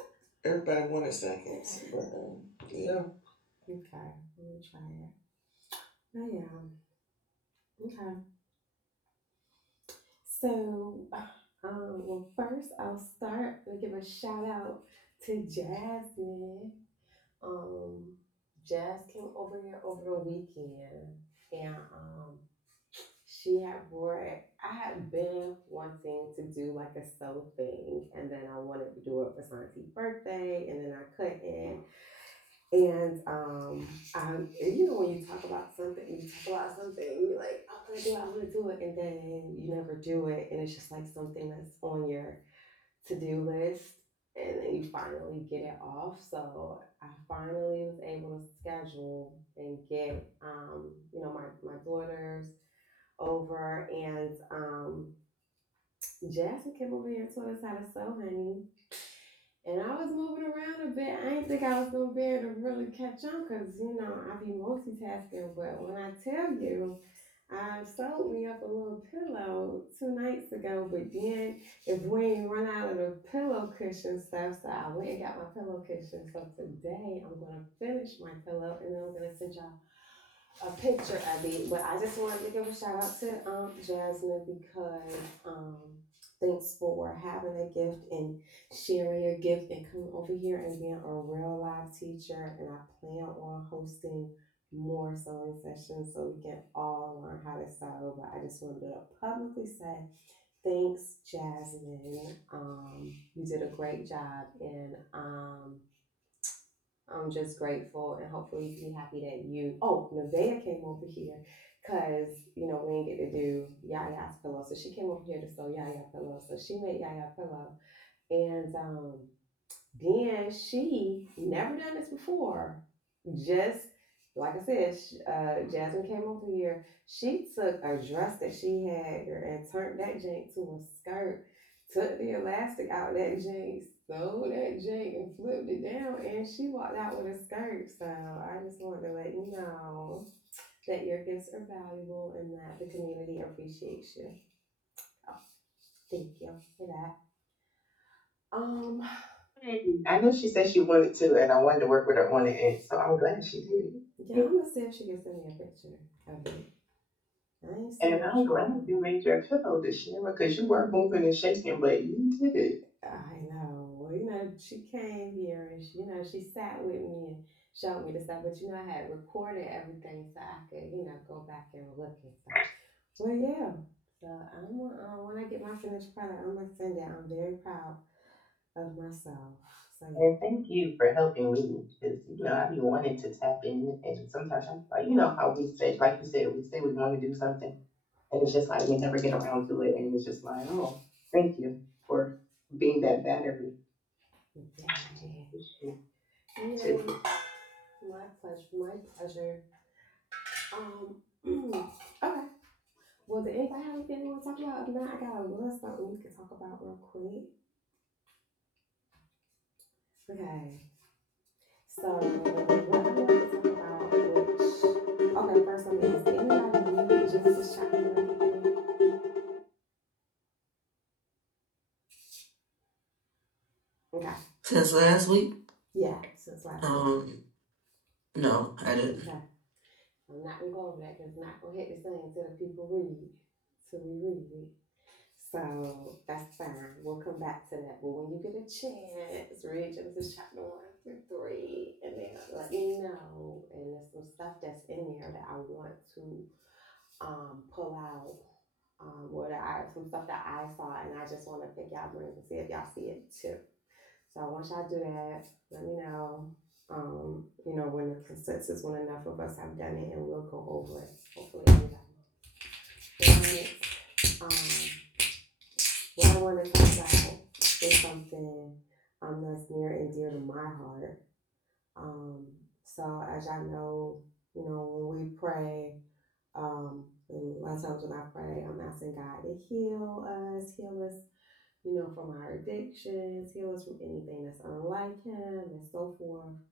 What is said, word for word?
Everybody wanted seconds, but um, yeah. Okay, we'll try it. Oh, yeah. Okay. So, um, well, first I'll start and give a shout out to Jasmine. Um, Jazz came over here over the weekend, and um, she had brought. I had been wanting to do like a sew thing, and then I wanted to do it for Santi's birthday, and then I couldn't. And um, I, you know, when you talk about something, you talk about something, you're like, I'm gonna do it, I'm gonna do it, and then you never do it, and it's just like something that's on your to-do list, and then you finally get it off. So I finally was able to schedule and get, um, you know, my my daughters over, and um, Jasmine came over here and taught us how to sew, honey. And I was moving around a bit. I didn't think I was going to be able to really catch on because, you know, I be multitasking. But when I tell you, I sewed me up a little pillow two nights ago. But then if we ain't run out of the pillow cushion stuff, so I went and got my pillow cushion. So today I'm going to finish my pillow and then I'm going to send y'all a picture of it. But I just wanted to give a shout out to um, Jasmine because... Um, Thanks for having a gift and sharing your gift and coming over here and being a real live teacher. And I plan on hosting more sewing sessions so we can all learn how to sew. But I just wanted to publicly say, thanks, Jasmine. Um, you did a great job. And um, I'm just grateful and hopefully be happy that you, oh, Nevaeh came over here. Because, you know, we didn't get to do Yaya's pillow. So she came over here to sew Yaya pillow. So she made Yaya pillow. And um, then she never done this before. Just, like I said, uh, Jasmine came over here. She took a dress that she had and turned that jank to a skirt. Took the elastic out of that jank, sewed that jank and flipped it down. And she walked out with a skirt. So I just wanted to let you know that your gifts are valuable and that the community appreciates you. Oh, thank you for that. Um, I know she said she wanted to, and I wanted to work with her on it, so I'm glad she did. Yeah, I'm gonna see if she can send me a picture of it. Nice. And I'm glad you made your pillow this year because you weren't moving and shaking, but you did it. I know. Well, you know, she came here and she, you know, she sat with me and showed me the stuff, but you know, I had recorded everything so I could, you know, go back and look and stuff. Well, yeah. So I'm uh, when I get my finished product, I'm gonna send it. I'm very proud of myself. So yeah. And thank you for helping me because you know I be wanting to tap in, and sometimes I'm like, you know how we say, like you said, we say we want to do something, and it's just like we never get around to it, and it's just like, oh, thank you for being that battery. Yeah. Yeah. My pleasure, my pleasure. Um, okay. Well, did anybody have anything they want to talk about? If not, I got a little something we can talk about real quick. Okay. So, what I want to talk about, which, okay, first let me ask, did anybody read Genesis chapter one? Okay. Since last week? Yeah, since last um, week. No, I didn't. Okay. I'm not going to go over that because I'm not going to hit the thing until the people read. So we read it. So that's fine. We'll come back to that. But when you get a chance, read Genesis chapter one through three. And then let me know. And there's some stuff that's in there that I want to um, pull out. Um, or that I, some stuff that I saw. And I just want to pick y'all brains and see if y'all see it too. So once y'all do that, let me know. Um, you know, when the consensus, when enough of us have done it, and we'll go over it. Hopefully, everybody. Um, what I want to talk about is something um, that's near and dear to my heart. Um, so, as y'all know, you know, when we pray, um, and a lot of times when I pray, I'm asking God to heal us, heal us. You know, from our addictions, heal us from anything that's unlike Him, and so forth.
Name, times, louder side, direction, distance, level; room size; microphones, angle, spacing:
voice 1, 0.4-3.0, equal, 50° left, 0.9 m, -34 dB
voice 2, 3.7-5.1 6.1-6.7 7.8-8.2 10.4-11.3 11.6-14.7 15.3-16.7 17.4-18.1 18.7-21.2 21.5-22.4 22.9-23.0 23.3-26.9 27.2-32.3 32.7-42.3 43.1-43.8 44.4-48.4 48.6-49.3 49.6-52.4 53.2-55.1 56.2-58.6 58.9-59.2 59.6-66.9 67.5-79.7 80.6-85.9 86.4-88.3 88.7-92.8 93.0-94.3 94.7-100.0 100.6-101.0 101.3-105.8 107.1-117.7 118.3-119.2 120.0-122.7 123.2-123.8 124.4-126.8 127.1-130.8 131.0-131.4 131.9-133.8 134.1-140.2 140.9-144.3 146.1-146.5 146.8-147.1 148.5-149.4 154.3-156.0 156.3-156.6 157.6-158.9 163.0-167.4 167.7-172.1 173.2-173.8 174.2-177.9 178.8-180.2 190.6-190.9 194.8-195.4 196.6-199.6 200.3-201.1 201.4-202.5 203.3-206.1 206.6-207.4 210.3-210.8 212.0-214.9 215.3-218.6 222.3-222.4 224.1-224.4 225.9-226.2 226.6-227.0 229.1-229.4 230.3-233.3 233.9-234.6 235.5-240.8 241.1-245.9 246.2-246.4 247.2-248.3 249.0-253.1 253.4-253.5 254.4-255.4 255.7-256.5 256.9-257.4 257.7-258.2 258.5-261.1 261.5-261.9 263.1-264.9 265.8-268.7 269.2-271.1 272.0-272.5 273.0-274.2 274.5-275.9 276.5-281.1 281.8-286.5, right 2 dB, 30° right, 0.7 m, -35 dB
voice 3, 149.6-154.0 154.3-154.5 158.0-162.8 172.5-172.6 180.2-187.7 188.3-191.0 191.3-191.8 192.1-192.3 192.7-193.7 194.9-195.0 195.8-195.9 196.8-197.0, left 2 dB, 10° left, 0.6 m, -28 dB
sound 1, 212.0-219.6, left 4 dB, 80° left, 0.4 m, -27 dB
voice 4, 224.6-225.5 226.8-227.4 228.3-229.3, right 3 dB, 85° right, 0.7 m, -25 dB
4.5 x 2.4 x 2.2 m
head